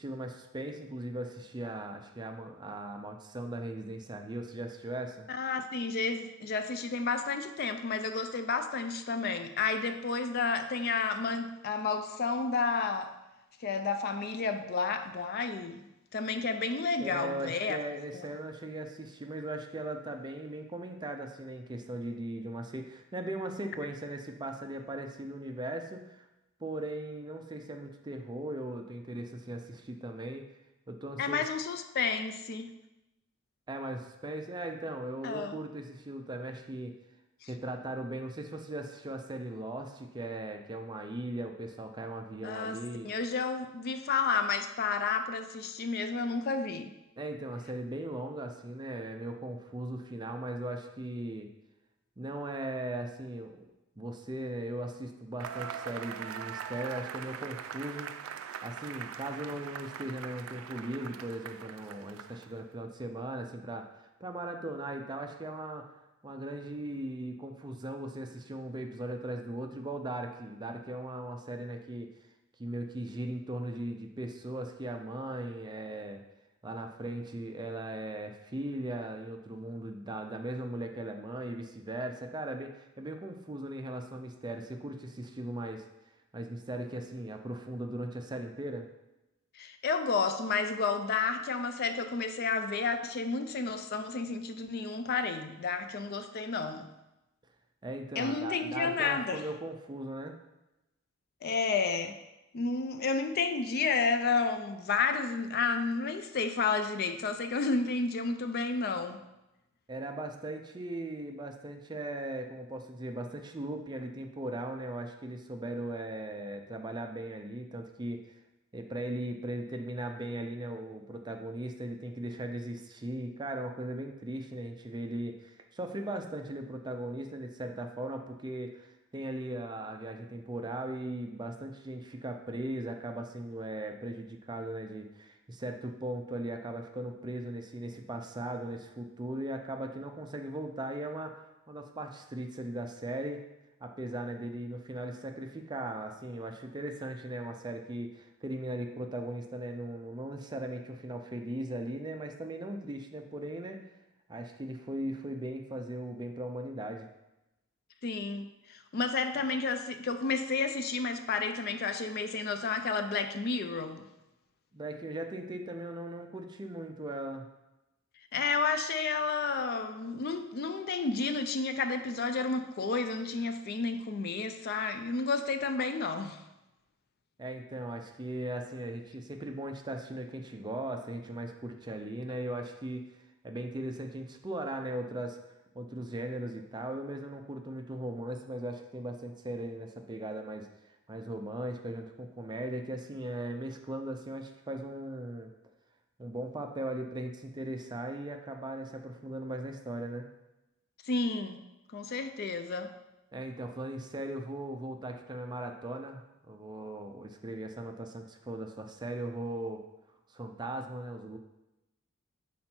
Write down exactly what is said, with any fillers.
estilo mais suspense, inclusive eu assisti a, acho que é a, Ma- a Maldição da Residência Rio, você já assistiu essa? Ah, sim, já, já assisti tem bastante tempo, mas eu gostei bastante também. Aí depois da, tem a, man- a Maldição da, acho que é da família Bla, Bly, também que é bem legal, É, acho que Blair, é, sei essa aí lá. eu não cheguei a assistir, mas eu acho que ela tá bem, bem comentada, assim, né, em questão de, de, de uma... se- Não é bem uma sequência, né, se passa ali, é parecido no universo, porém, não sei se é muito terror, eu tenho interesse, assim, em assistir também. Eu tô É mais ansioso. um suspense. É mais suspense? É, então, eu, eu É. curto esse estilo também, acho que retrataram bem. Não sei se você já assistiu a série Lost, que é, que é uma ilha, o pessoal cai um avião Ah, sim, ali. eu já ouvi falar, mas parar pra assistir mesmo eu nunca vi. É, então, é uma série bem longa, assim, né? É meio confuso o final, mas eu acho que não é assim. Você, eu assisto bastante série de, de mistério, acho que é meio confuso. Assim, caso eu não, não esteja no tempo livre, por exemplo, não, a gente está chegando no final de semana, assim, para para maratonar e tal, acho que é uma, uma grande confusão você assistir um episódio atrás do outro, igual Dark. Dark é uma, uma série, né, que, que meio que gira em torno de, de pessoas que a mãe é. Lá na frente ela é filha em outro mundo da, da mesma mulher que ela é mãe e vice-versa. Cara, é bem, é bem confuso, né, em relação a mistério. Você curte esse estilo mais, mais mistério que assim aprofunda durante a série inteira? Eu gosto, mas igual Dark é uma série que eu comecei a ver, achei muito sem noção, sem sentido nenhum, parei. Dark eu não gostei, não. É, então, Eu a não Da- entendia Dark ela nada. ficou meio confuso, né? É, não- eu não entendia, eram vários. Ah, nem sei falar direito, só sei que eu não entendia muito bem, não. Era bastante, bastante, é, como eu posso dizer, bastante looping ali temporal, né? Eu acho que eles souberam é, trabalhar bem ali, tanto que para ele, para ele terminar bem ali, né? O protagonista, ele tem que deixar de existir. Cara, é uma coisa bem triste, né? A gente vê ele sofre bastante ele, o protagonista, de certa forma, porque tem ali a, a viagem temporal e bastante gente fica presa, acaba sendo é, prejudicado, né? Em certo ponto ali acaba ficando preso nesse, nesse passado, nesse futuro e acaba que não consegue voltar e é uma, uma das partes tristes ali da série, apesar, né, dele no final ele se sacrificar, assim, eu acho interessante, né, uma série que termina ali com o protagonista, né, não, não necessariamente um final feliz ali, né, mas também não triste, né, porém, né, acho que ele foi, foi bem fazer o bem para a humanidade. Sim. Uma série também que eu, assi- que eu comecei a assistir, mas parei também, que eu achei meio sem noção, é aquela Black Mirror. Daí que eu já tentei também, eu não, não curti muito ela. É, eu achei ela. Não, não entendi, não tinha. Cada episódio era uma coisa, não tinha fim nem começo. Ah, eu não gostei também, não. É, então, acho que assim, a gente sempre bom a gente estar assistindo o que a gente gosta, a gente mais curte ali, né? E eu acho que é bem interessante a gente explorar, né, outras, outros gêneros e tal. Eu mesmo não curto muito romance, mas eu acho que tem bastante série aí nessa pegada mais, mais romântica, junto com comédia, que assim, é, mesclando assim, eu acho que faz um, um bom papel ali pra gente se interessar e acabar, né, se aprofundando mais na história, né? Sim, com certeza. É, então, falando em série, eu vou voltar aqui para minha maratona. Eu vou, vou escrever essa anotação que você falou da sua série. Eu vou. Os fantasmas, né? Os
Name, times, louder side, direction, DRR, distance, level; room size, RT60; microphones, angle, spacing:
voice 1, 0.0-5.3 17.0-26.3 26.6-30.4 30.9-31.4 33.7-36.9 37.5-43.1 47.2-51.5 52.2-53.6 54.0-58.1 58.6-65.9 66.2-72.1 72.6-76.2 76.6-85.8 86.3-88.9 97.8-100.4 109.9-118.4 118.7-143.4 143.8-153.8 154.3-157.1 164.7-167.5 177.4-183.0 183.4-185.4 185.7-190.7 191.1-195.5 196.2-200.3 203.3-209.8 210.3-211.4, right 1 dB, 20° right, 5 dB, 0.5 m, -38 dB
voice 2, 5.3-13.1 13.6-15.8 16.1-17.8 18.1-18.3 31.2-32.7 35.2-35.6 42.4-42.8 43.0-46.9 89.6-96.9 98.2-99.4 101.4-102.2 102.5-109.2 158.0-164.0 168.3-176.4 201.1-201.6 201.9-202.9, left 4 dB, 50° left, 9 dB, 0.4 m, -31 dB
Cheering / Applause / Crowd, 55.4-62.6, right 8 dB, 80° right, 0.3 m, -42 dB
5.7 x 4.3 x 4.4 m, 0.95 s
head